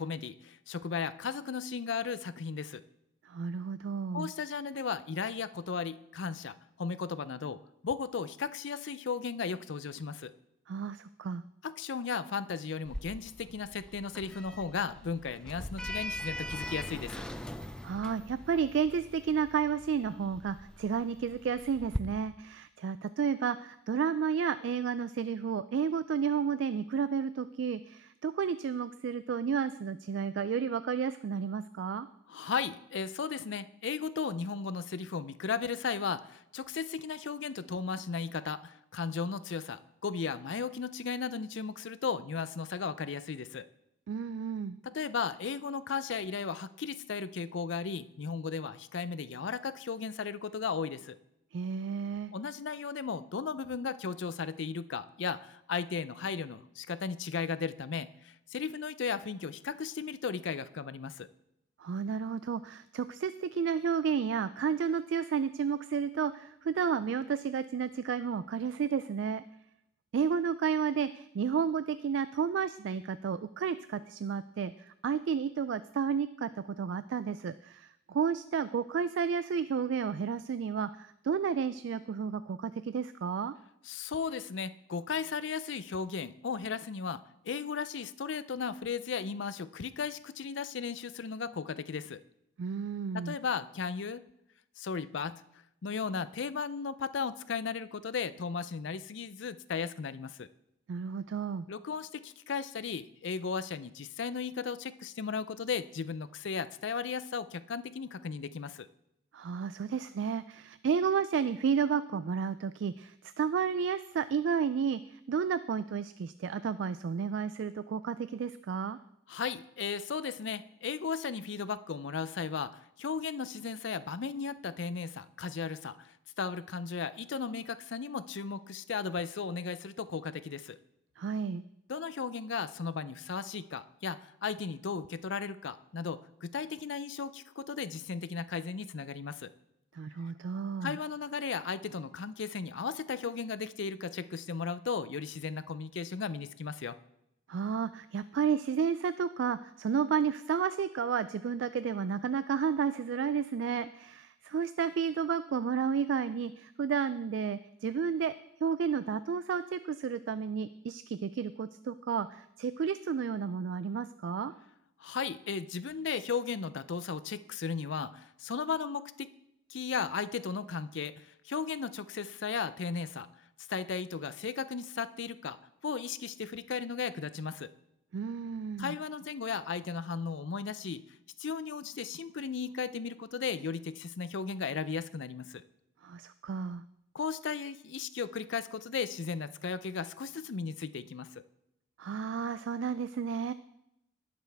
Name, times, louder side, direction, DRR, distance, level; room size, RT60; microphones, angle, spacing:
voice 1, 0.0-2.8 4.1-7.6 7.8-10.3 11.6-17.2 32.3-43.7 44.8-51.2 52.3-61.3 83.9-92.2 93.1-94.2 94.8-95.4 95.8-100.5 101.7-108.9 119.3-130.8 131.9-139.5 140.8-146.9 165.0-169.3 169.7-173.3 173.7-175.6 175.8-177.7 178.8-181.0 181.4-185.6 187.1-191.4, left 5 dB, 70° left, 14 dB, 0.5 m, -35 dB
voice 2, 3.2-4.3 10.7-11.4 17.8-32.1 44.1-44.8 51.5-52.3 61.8-69.4 70.1-74.7 75.0-76.5 76.8-83.5 92.6-93.4 100.9-101.7 109.3-119.0 131.2-131.6 139.9-141.0 147.5-158.3 158.6-164.5 178.1-178.9 186.0-186.8 192.0-193.5, right 6 dB, 70° right, 14 dB, 0.3 m, -32 dB
Sliding door, 12.9-22.0, left 1 dB, 5° left, 0.4 m, -41 dB
19.0 x 6.8 x 3.4 m, 0.80 s
head